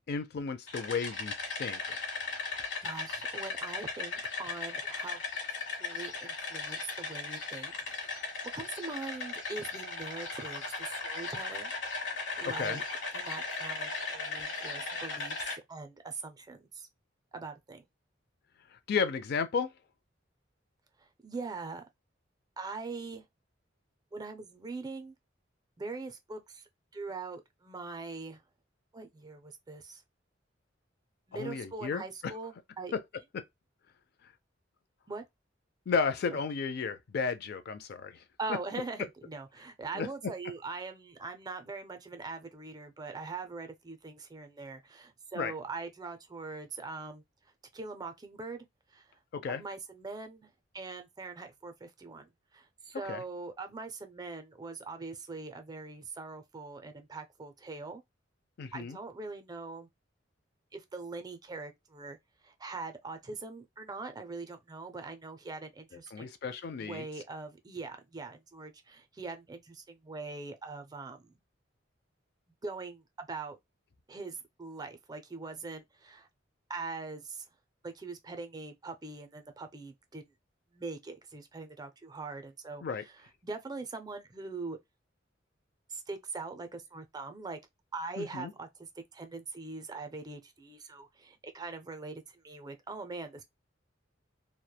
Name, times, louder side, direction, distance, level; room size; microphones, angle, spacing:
voice 1, 0.1-2.0 12.4-12.8 18.7-19.7 31.3-32.3 32.9-33.0 33.3-33.4 35.9-38.2 38.5-38.6 39.9-40.1 45.4-45.5 49.3-49.6 53.1-53.2 58.6-59.0 66.1-67.1 82.8-83.0 88.2-88.5, left 5 dB, 55° left, 0.4 m, -33 dB
sound 1, 0.7-15.6, left 4 dB, 75° left, 1.2 m, -37 dB
voice 2, 2.8-5.2 5.7-8.2 8.5-12.8 13.1-16.9 17.3-17.8 21.2-21.8 22.6-23.2 24.1-25.1 25.8-26.6 26.9-28.4 28.9-30.0 31.3-32.9 35.1-35.2 36.3-36.4 38.4-47.2 47.7-48.6 48.9-49.1 49.5-58.0 58.7-59.9 60.7-62.2 62.4-66.3 66.8-71.4 72.6-73.6 74.1-76.3 76.7-77.5 77.8-80.3 80.7-82.8 83.4-84.8 85.9-87.6 87.9-88.7 89.1-93.4, right 3 dB, 20° right, 0.4 m, -42 dB
2.9 x 2.1 x 2.2 m
head